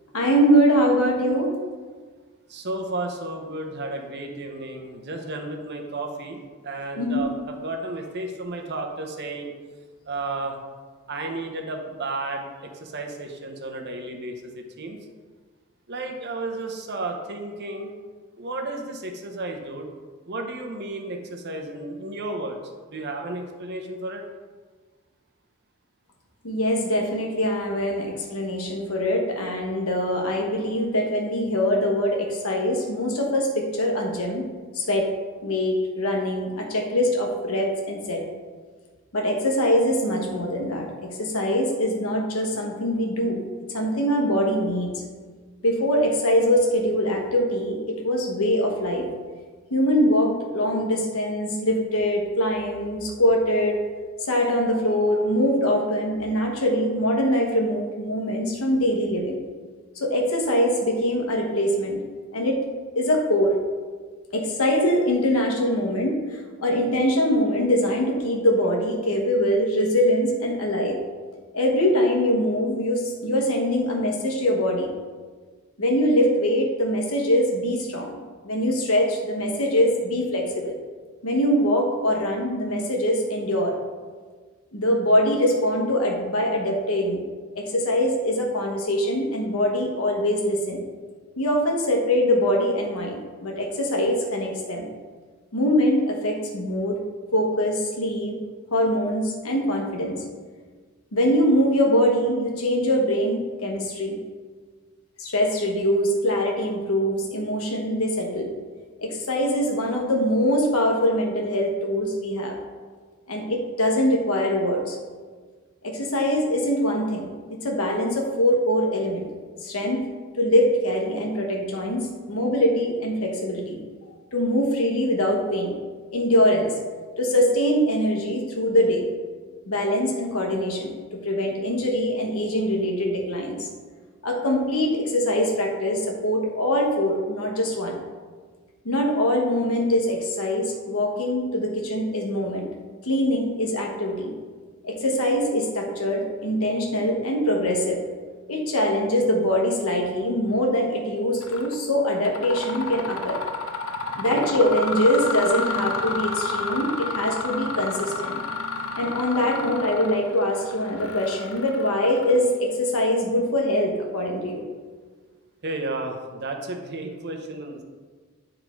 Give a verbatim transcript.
I am good. How about you? So far, so good. Had a great evening. Just done with my coffee, and uh, Mhm. I've got a message from my doctor saying uh, I needed a bad exercise sessions on a daily basis. It seems like I was just uh, thinking, what is this exercise, dude? What do you mean exercise in, in your words? Do you have an explanation for it? Yes, definitely. I have an explanation for it. And uh, I believe that when we hear the word exercise, most of us picture a gym, sweat, weight, running, a checklist of reps and set. But exercise is much more than that. Exercise is not just something we do, it's something our body needs. Before exercise was scheduled activity, it was way of life. Human walked long distance, lifted, climbed, squatted, sat on the floor, moved often, and naturally, modern life removed movements from daily living. So exercise became a replacement, and it is a core. Exercise is international movement or intentional movement designed to keep the body capable, resilient, and alive. Every time you move, you, s- you are sending a message to your body. When you lift weight, the message is be strong. When you stretch, the message is be flexible. When you walk or run, the message is endure. The body responds to ad- by adapting. Exercise is a conversation and body always listen. We often separate the body and mind, but exercise connects them. Movement affects mood, focus, sleep, hormones, and confidence. When you move your body, you change your brain chemistry. Stress reduces, clarity improves, emotion they settle. Exercise is one of the most powerful mental health tools we have, and it doesn't require words. Exercise isn't one thing, it's a balance of four core elements: strength to lift, carry, and protect joints, mobility and flexibility to move freely without pain, endurance to sustain energy through the day, balance and coordination to prevent injury and aging related declines. A complete exercise practice support all four, not just one. Not all movement is exercise. Walking to the kitchen is movement. Cleaning is activity. Exercise is structured, intentional, and progressive. It challenges the body slightly more than it used to, so adaptation can occur. That challenges doesn't have to be extreme, it has to be consistent. And on that note, I would like to ask you another question, that why is exercise good for health according to you? Hey, uh, that's a great question,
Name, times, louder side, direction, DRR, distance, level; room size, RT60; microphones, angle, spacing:
voice 1, 0.1-1.5 7.0-7.2 26.4-34.4 34.7-35.1 35.4-38.2 39.1-43.4 43.7-45.0 45.6-49.1 49.7-53.8 54.2-59.4 59.9-62.0 62.3-62.6 62.9-63.6 64.3-71.0 71.5-74.9 75.8-78.2 78.4-80.8 81.2-83.7 84.7-87.2 87.5-90.8 91.4-94.9 95.5-97.0 97.3-98.4 98.7-100.2 101.1-104.2 105.2-108.5 109.0-112.6 113.3-115.0 115.8-119.3 119.6-120.1 120.4-123.8 124.3-125.7 126.1-126.7 127.2-129.1 129.7-133.7 134.2-138.0 138.8-142.7 143.0-144.3 144.8-148.0 148.5-153.4 154.2-158.4 159.0-164.6, equal, 85° left, 1 dB, 1.3 m, -23 dB
voice 2, 2.5-9.5 10.1-10.6 11.1-15.0 15.9-17.9 18.4-19.9 20.2-22.6 22.9-24.2 154.3-154.5 165.6-167.8, right 2 dB, 50° right, 3 dB, 0.9 m, -32 dB
Mechanisms, 151.4-151.7 152.1-162.7, left 4 dB, 70° left, 0.6 m, -31 dB
9.2 x 3.8 x 4.6 m, 1.5 s
head